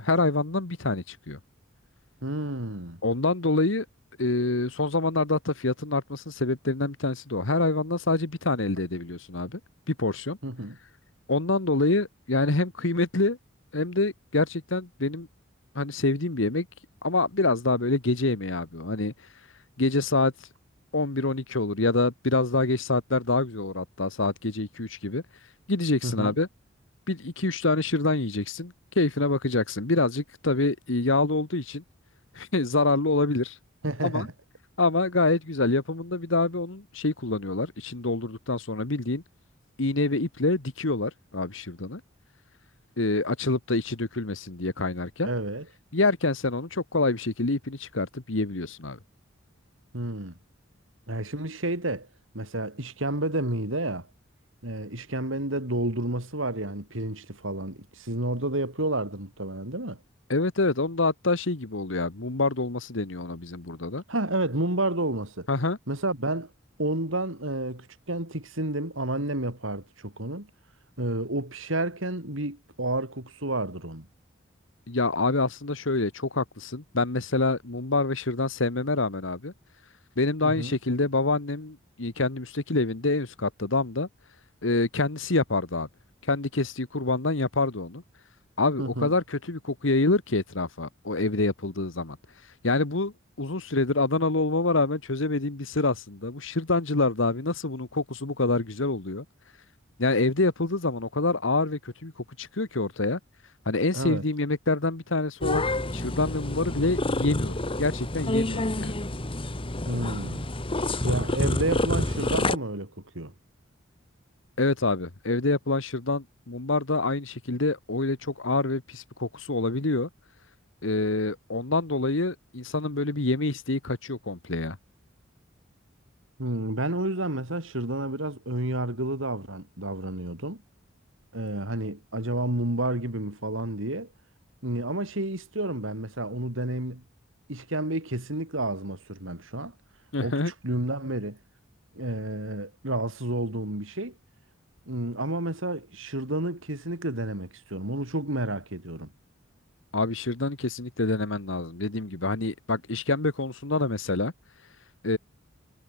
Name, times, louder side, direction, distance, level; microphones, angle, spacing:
voice 1, 0.0-1.4 3.0-3.8 4.2-9.6 9.9-10.4 11.3-13.4 13.7-15.3 15.7-16.7 17.0-19.1 19.8-20.3 20.9-25.2 25.7-26.5 27.1-31.8 32.3-33.5 34.0-34.3 34.8-39.2 39.8-42.0 43.0-45.3 45.9-49.0 60.3-64.0 65.5-65.8 74.9-79.5 80.2-84.1 84.6-85.9 86.3-88.0 88.6-92.2 92.6-93.1 93.4-99.2 100.0-102.1 102.4-103.2 103.6-108.9 114.6-120.1 120.8-124.8 140.1-140.5 149.9-154.3 155.0-155.2, left 3 dB, 80° left, 1.6 m, -26 dB
voice 2, 2.2-3.0 10.4-10.8 26.0-26.3 33.8-34.3 45.2-45.6 49.9-50.3 51.1-52.1 52.3-54.1 54.6-60.0 64.1-65.5 65.9-66.5 66.8-70.5 71.0-74.1 80.4-80.8 88.8-89.1 103.9-104.2 109.9-110.5 111.0-113.3 126.4-130.6 131.3-134.1 134.6-137.0 137.5-139.7 140.2-141.4 141.9-144.2 144.9-149.1, right 1 dB, 90° right, 6.4 m, -30 dB
sound 1, 105.4-112.6, left 1 dB, 25° left, 1.8 m, -28 dB
head